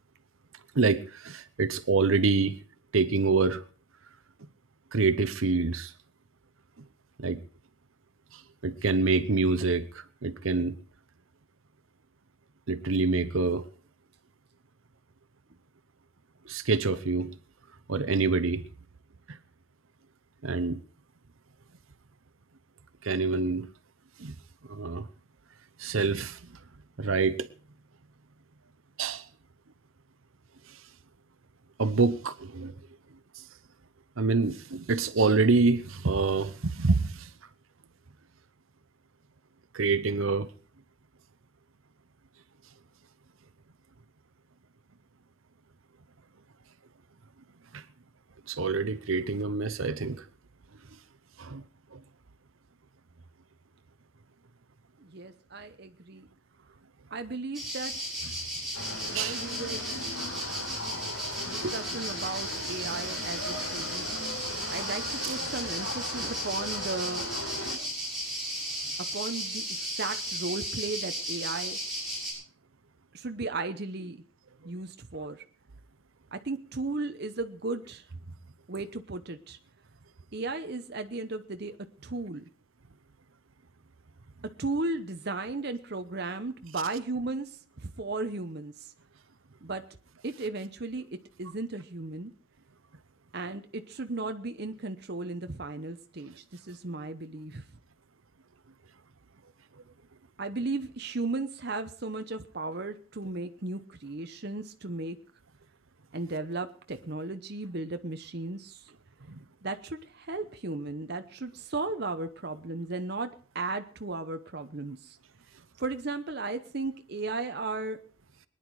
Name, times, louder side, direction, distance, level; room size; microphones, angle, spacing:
voice 1, 0.7-2.6 2.9-3.6 4.9-5.9 7.2-7.4 8.3-10.8 12.7-13.7 16.5-17.4 17.9-18.7 19.3-19.4 20.4-20.8 23.0-23.7 24.2-24.3 24.7-25.1 25.8-26.4 27.0-27.5 29.0-29.2 31.8-32.7 33.4-33.5 34.2-37.3 39.7-40.5 47.7-47.8 48.5-50.3 51.4-51.6 51.9-52.0 59.1-59.4 65.2-65.3 109.3-109.4, right 4 dB, 80° right, 0.8 m, -26 dB
voice 2, 55.0-56.3 57.1-58.2 59.1-59.9 61.5-64.1 64.7-67.3 69.0-69.7 70.0-71.8 73.1-74.2 74.6-75.4 76.3-78.0 78.7-79.6 80.3-81.7 82.0-82.5 84.4-88.9 89.6-89.9 90.2-92.3 93.3-97.6 100.4-105.2 106.1-108.9 109.6-115.2 115.8-118.0, right 3 dB, 50° right, 0.9 m, -35 dB
sound 1, 57.5-72.3, equal, ahead, 7.0 m, -35 dB
sound 2, 58.7-67.8, left 1 dB, 90° left, 3.9 m, -38 dB
22.5 x 10.0 x 4.7 m
head